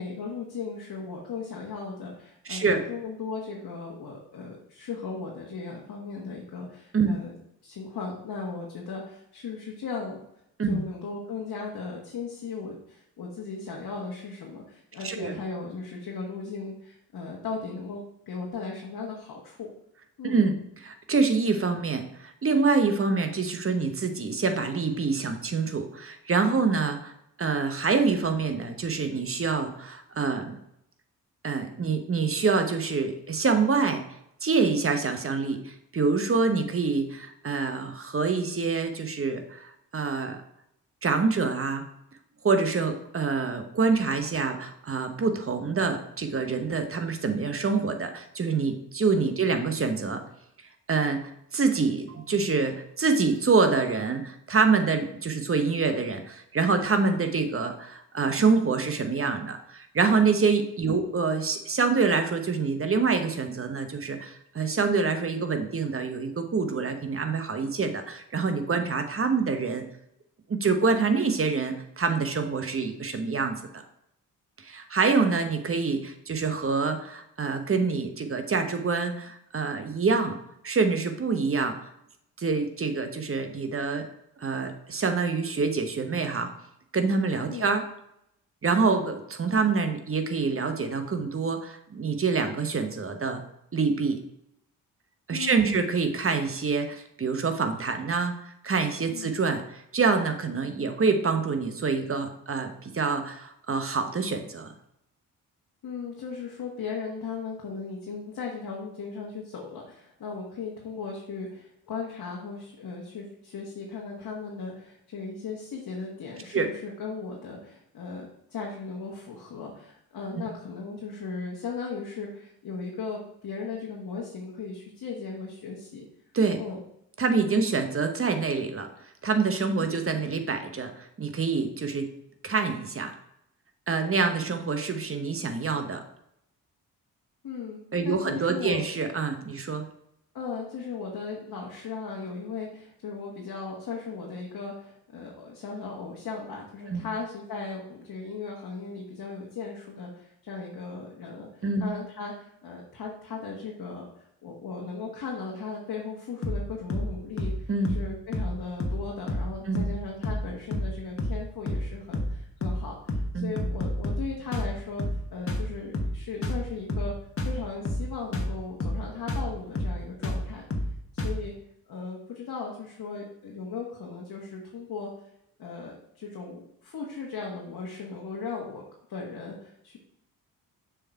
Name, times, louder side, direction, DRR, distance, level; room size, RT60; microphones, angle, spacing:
voice 1, 0.0-7.3 7.6-10.2 10.7-19.7 20.2-20.4 49.2-49.5 60.8-61.0 87.5-87.7 95.3-95.7 99.1-99.3 105.8-126.1 126.6-126.8 129.8-129.9 137.4-137.8 138.0-138.8 140.3-165.0 165.3-167.1 167.4-170.6 171.1-171.5 171.9-175.1 175.6-178.8 179.1-180.0, left 4 dB, 50° left, -2 dB, 1.4 m, -37 dB
voice 2, 2.5-2.8 6.9-7.2 10.6-10.8 15.0-15.4 20.3-20.5 20.8-27.1 27.4-30.6 31.4-34.0 34.4-40.4 41.0-41.8 42.4-50.2 50.9-69.8 70.5-73.8 74.6-80.4 80.6-81.8 82.4-84.0 84.4-86.5 86.9-87.8 88.6-93.4 93.7-94.2 95.3-104.7 116.5-116.7 120.4-120.5 126.3-126.6 127.2-128.9 129.2-132.1 132.4-133.1 133.9-136.0 137.9-139.9 146.8-147.1 151.6-151.9 157.7-158.0 159.7-159.9 163.3-163.6, right 4 dB, 30° right, 7 dB, 1.1 m, -26 dB
sound 1, 156.4-156.6 156.9-157.1 157.4-157.6 157.9-158.1 158.3-158.5 158.8-159.0 159.3-159.5 159.8-160.0 160.2-160.5 160.7-160.9 161.2-161.4 161.7-161.9 162.1-162.4 162.6-162.8 163.1-163.3 163.6-164.3 164.5-164.7 165.0-165.2 165.5-165.7 165.9-166.2 166.4-166.6 166.9-167.1 167.4-167.6 167.9-168.1 168.3-168.5 168.8-169.0 169.3-169.5 169.8-170.0 170.2-170.4 170.7-170.9 171.2-171.4, left 1 dB, 30° left, 1.3 m, -29 dB
6.7 x 3.6 x 4.5 m, 0.76 s
hypercardioid pair, 40°, 45 cm